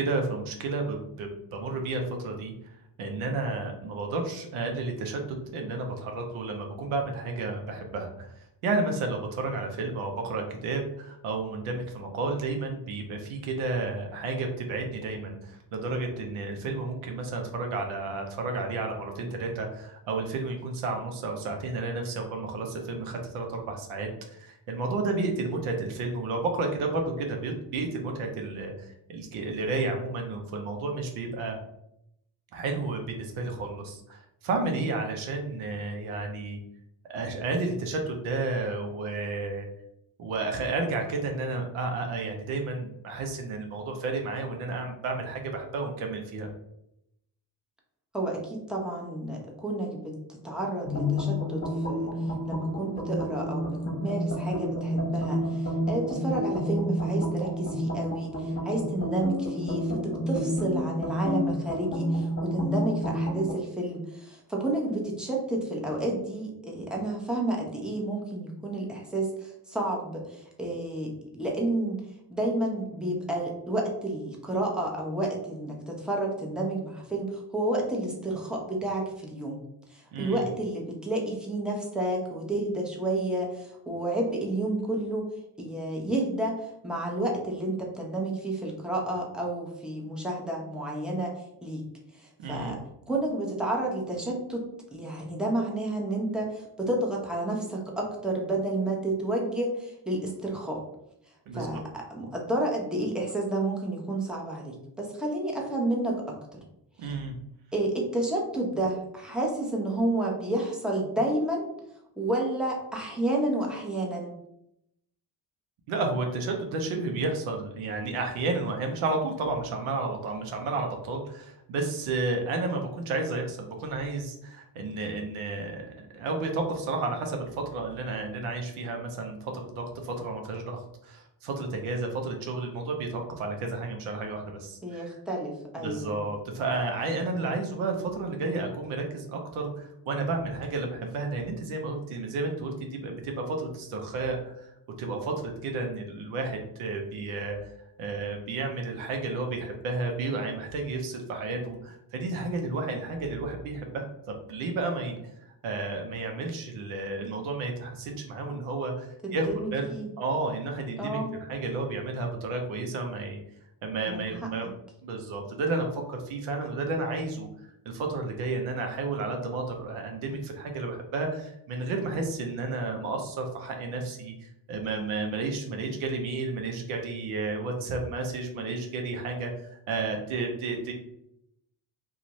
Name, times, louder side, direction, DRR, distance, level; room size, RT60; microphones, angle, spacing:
voice 1, 0.0-2.7 3.0-8.3 8.6-31.6 32.5-36.6 37.1-39.7 40.2-46.5 80.1-80.5 92.4-92.8 101.5-101.7 107.0-107.4 115.9-135.1 135.8-144.7 145.0-147.7 148.0-159.9 160.2-163.4 163.8-164.7 165.0-167.5 167.9-179.5 179.9-180.9, right 3 dB, 85° right, 3 dB, 0.7 m, -32 dB
voice 2, 48.1-52.1 52.5-72.0 72.3-79.6 79.9-85.3 85.6-91.3 91.6-91.8 92.1-92.8 93.1-94.7 94.9-100.8 101.5-106.6 107.7-111.7 112.2-114.4 134.8-136.1 159.2-160.1 161.0-161.3 164.0-164.7, right 1 dB, ahead, -1 dB, 0.8 m, -30 dB
sound 1, 50.9-63.6, equal, 25° left, 1.1 m, -30 dB
2.5 x 2.4 x 3.0 m, 0.79 s
supercardioid pair, 60°, 48 cm